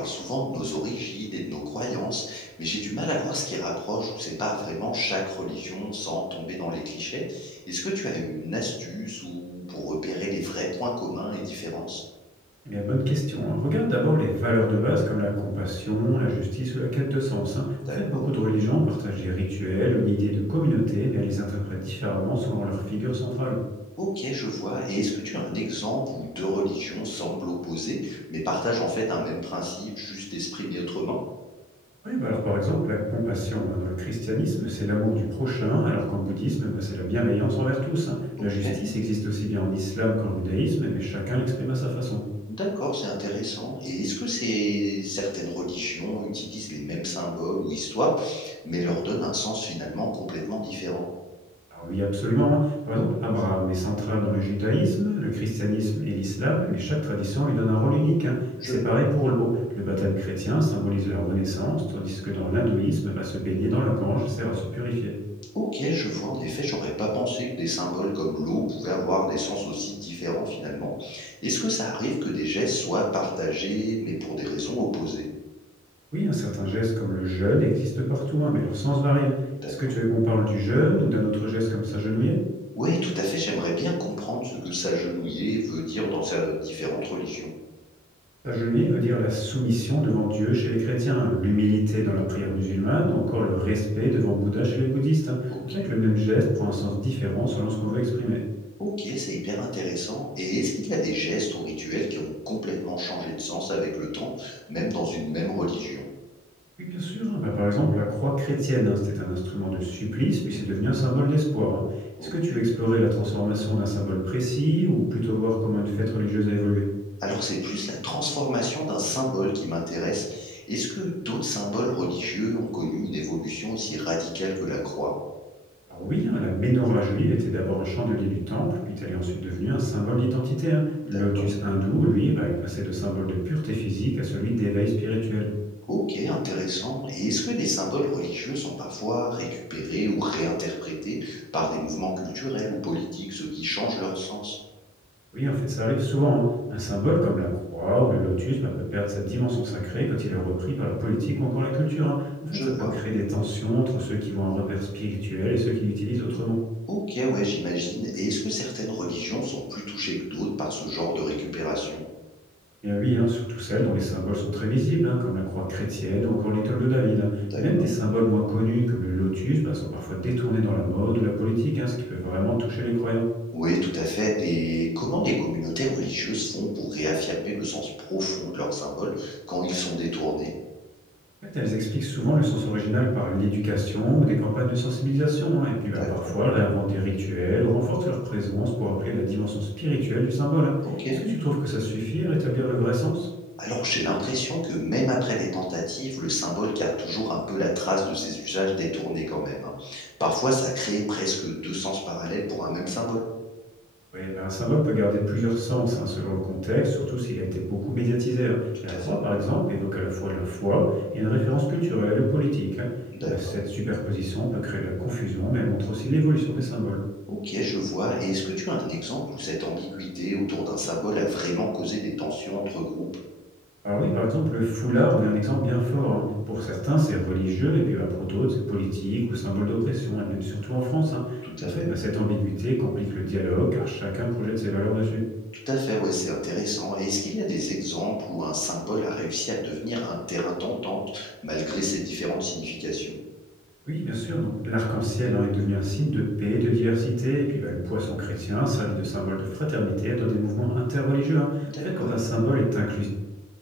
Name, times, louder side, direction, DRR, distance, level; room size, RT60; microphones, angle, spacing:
voice 1, 0.0-12.0 17.9-18.2 24.0-31.2 38.4-38.8 42.5-51.0 58.6-59.0 65.5-75.3 79.6-79.7 82.8-87.5 95.5-95.6 98.8-106.1 112.2-112.6 117.2-125.1 131.1-131.5 135.9-144.6 152.5-153.0 156.9-162.0 167.5-167.6 173.5-180.5 186.0-186.3 190.8-191.2 193.6-203.2 208.9-209.1 213.1-213.6 217.3-223.1 231.4-231.7 235.7-243.2 252.0-252.1, equal, 20° left, -3 dB, 0.7 m, -29 dB
voice 2, 12.6-23.6 32.0-42.2 51.7-65.1 76.1-79.3 79.8-82.4 88.4-98.4 106.8-116.9 125.9-135.5 145.3-146.4 146.7-152.6 152.9-156.6 162.8-173.2 181.5-190.7 191.2-193.3 204.1-212.9 213.2-217.0 223.8-235.2 243.9-253.1, equal, 40° right, -4 dB, 1.0 m, -25 dB
3.1 x 2.4 x 2.6 m, 1.1 s
head